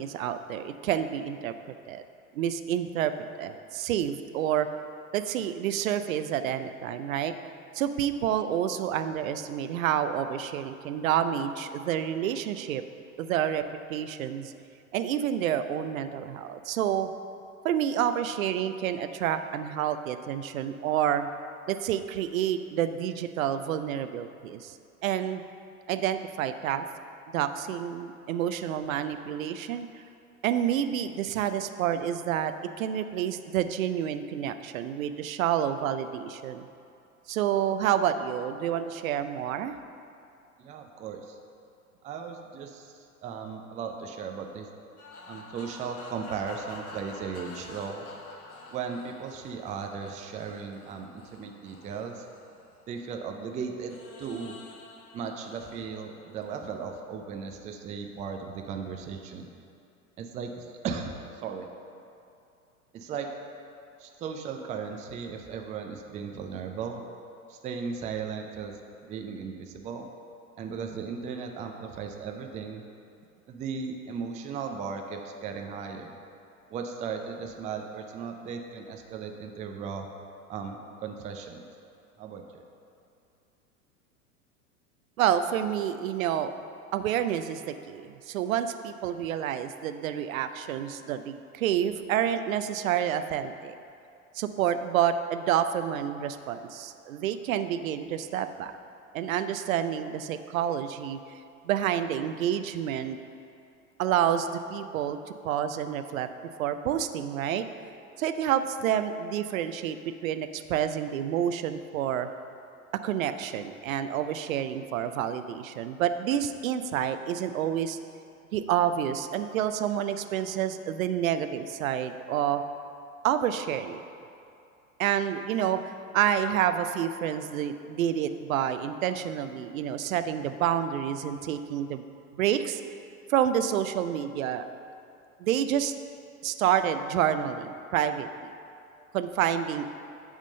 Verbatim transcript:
is out there. It can be interpreted, misinterpreted, saved, or let's say resurface at any time, right? So people also underestimate how oversharing can damage their relationship, their reputations, and even their own mental health. So for me, oversharing can attract unhealthy attention or let's say create the digital vulnerabilities and identify theft, doxing, emotional manipulation. And maybe the saddest part is that it can replace the genuine connection with the shallow validation. So, how about you? Do you want to share more? Yeah, of course. I was just um, about to share about this. Um, social comparison plays a huge role. When people see others sharing um, intimate details, they feel obligated to match the feel, the level of openness to stay part of the conversation. It's like, sorry, it's like social currency if everyone is being vulnerable. Staying silent feels being invisible. And because the internet amplifies everything, the emotional bar keeps getting higher. What started as mild personal update can escalate into raw um, confessions. How about you? Well, for me, you know, awareness is the key. So once people realize that the reactions that they crave aren't necessarily authentic, support but a dopamine response, they can begin to step back and understanding the psychology behind the engagement allows the people to pause and reflect before posting, right? So it helps them differentiate between expressing the emotion for a connection and oversharing for validation. But this insight isn't always the obvious until someone experiences the negative side of oversharing. And you know, I have a few friends that did it by intentionally, you know, setting the boundaries and taking the breaks from the social media. They just started journaling privately, confiding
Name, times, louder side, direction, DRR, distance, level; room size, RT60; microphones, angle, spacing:
voice 1, 0.0-1.5 1.9-2.0 2.3-3.1 3.4-4.7 5.1-7.3 7.7-12.8 13.2-14.5 14.9-17.1 17.6-21.3 21.7-24.7 25.0-25.4 25.9-26.8 27.3-30.0 30.4-36.7 37.3-39.8 85.2-86.5 86.9-93.7 94.4-98.7 99.1-101.2 101.6-103.2 104.0-105.2 105.4-106.3 106.6-107.6 108.2-112.3 113.0-118.0 118.5-122.6 123.2-124.0 125.0-132.0 132.3-132.8 133.3-134.7 135.4-135.9 136.4-138.5 139.1-139.9, right 10 dB, 65° right, 10 dB, 0.6 m, -28 dB
voice 2, 40.6-41.4 42.0-44.7 45.3-48.1 48.7-52.2 52.9-54.6 55.1-59.5 60.2-61.1 61.4-61.7 62.9-63.3 64.0-67.0 67.5-68.8 69.0-70.1 70.6-72.8 73.5-76.1 76.7-80.1 80.5-81.6 82.2-82.6, right 6 dB, 15° right, 3 dB, 0.4 m, -36 dB
sound 1, 45.0-53.2 53.9-57.0, left 3 dB, 75° left, 1.1 m, -49 dB
8.6 x 3.7 x 6.5 m, 2.6 s
figure-of-eight pair, 90°, 44 cm